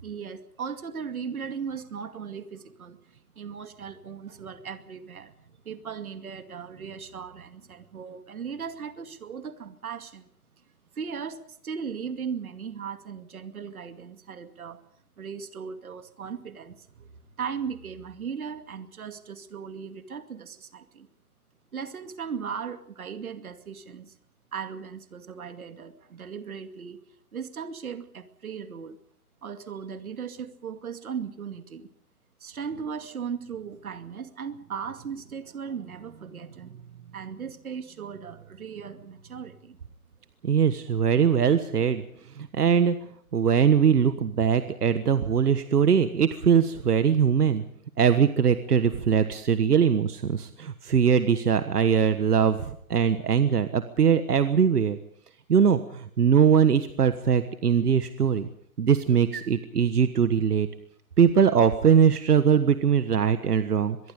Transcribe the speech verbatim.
Yes, also the rebuilding was not only physical, emotional wounds were everywhere. People needed uh, reassurance and hope, and leaders had to show the compassion. Fears still lived in many hearts, and gentle guidance helped uh, restore those confidence. Time became a healer, and trust slowly returned to the society. Lessons from war guided decisions. Arrogance was avoided uh, deliberately. Wisdom shaped every role. Also, the leadership focused on unity. Strength was shown through kindness, and past mistakes were never forgotten. And this phase showed a real maturity. Yes, very well said. And when we look back at the whole story, it feels very human. Every character reflects real emotions. Fear, desire, love, and anger appear everywhere. You know, no one is perfect in the story. This makes it easy to relate. People often struggle between right and wrong.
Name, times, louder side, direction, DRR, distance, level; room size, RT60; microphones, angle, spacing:
voice 1, 0.0-10.3 10.9-14.8 15.2-21.1 21.7-24.1 24.5-27.0 27.3-29.0 29.4-31.9 32.4-39.8, right 6 dB, 65° right, 9 dB, 2.4 m, -37 dB
voice 2, 40.4-42.0 42.3-43.0 43.3-47.6 48.0-55.0 55.5-58.5 58.8-60.7 61.2-64.0, right 7 dB, 85° right, 11 dB, 1.5 m, -21 dB
24.0 x 22.5 x 5.3 m, 0.63 s
hypercardioid pair, 160°, 46 cm